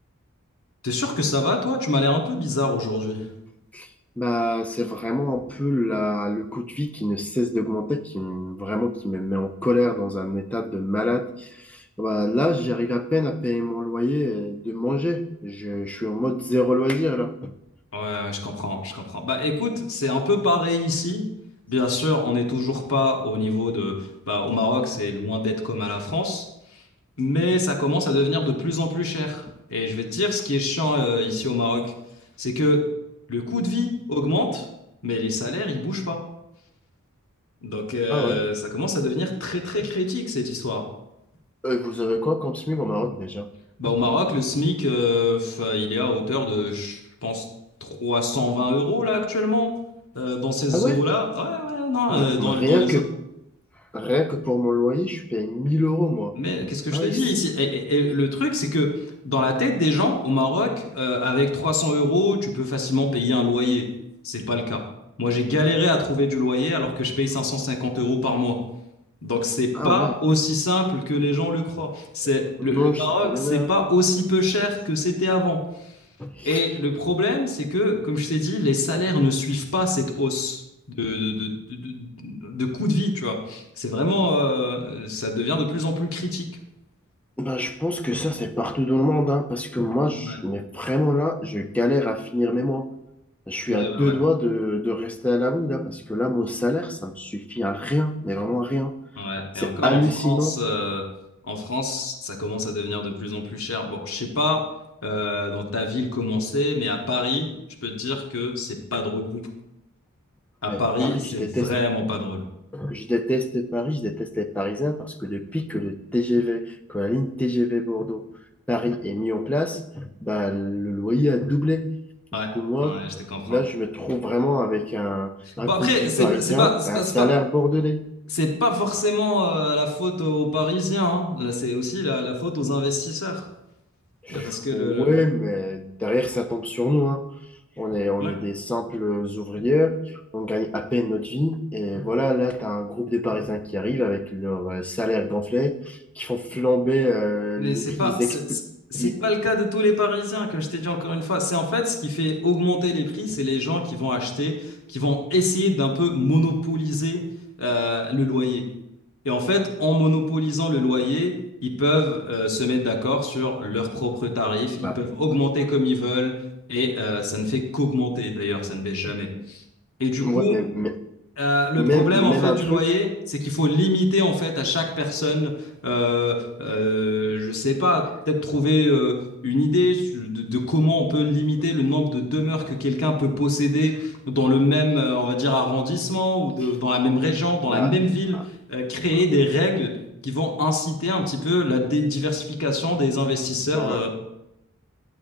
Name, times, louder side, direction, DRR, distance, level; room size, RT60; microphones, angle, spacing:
voice 1, 0.8-3.3 17.9-21.3 21.7-26.5 27.2-29.4 29.7-31.9 32.4-32.9 33.3-34.7 35.0-36.2 37.6-40.9 43.8-47.5 47.8-49.8 50.1-53.0 56.4-63.9 64.2-64.8 65.2-68.6 69.2-75.6 76.4-80.6 80.9-86.5 90.2-90.4 93.7-94.2 99.2-101.0 101.5-104.7 105.0-107.5 107.8-109.5 110.6-112.4 122.3-122.5 122.8-123.6 125.7-127.3 128.3-133.4 134.3-135.1 138.2-138.3 147.6-148.4 148.9-157.2 157.6-158.7 159.2-161.3 161.6-166.4 166.7-169.6 170.0-170.6 171.4-188.4 188.7-190.0 190.2-194.1, left 2 dB, 75° left, 3 dB, 1.2 m, -24 dB
voice 2, 4.2-17.5 38.1-38.5 41.6-43.5 43.8-43.9 50.7-51.0 52.1-53.1 53.9-56.4 56.9-57.3 69.7-70.1 72.6-73.7 76.2-76.6 87.4-92.9 93.5-99.0 99.5-100.6 110.7-111.7 112.7-118.3 118.7-121.9 122.3-128.0 134.2-137.2 137.8-148.6 148.9-149.1 164.8-165.0 169.0-169.2 170.2-171.0 171.8-172.9 187.7-187.9 188.3-188.4 193.7-194.0, left 1 dB, 5° left, 7 dB, 0.5 m, -25 dB
11.5 x 8.4 x 2.6 m, 0.86 s
head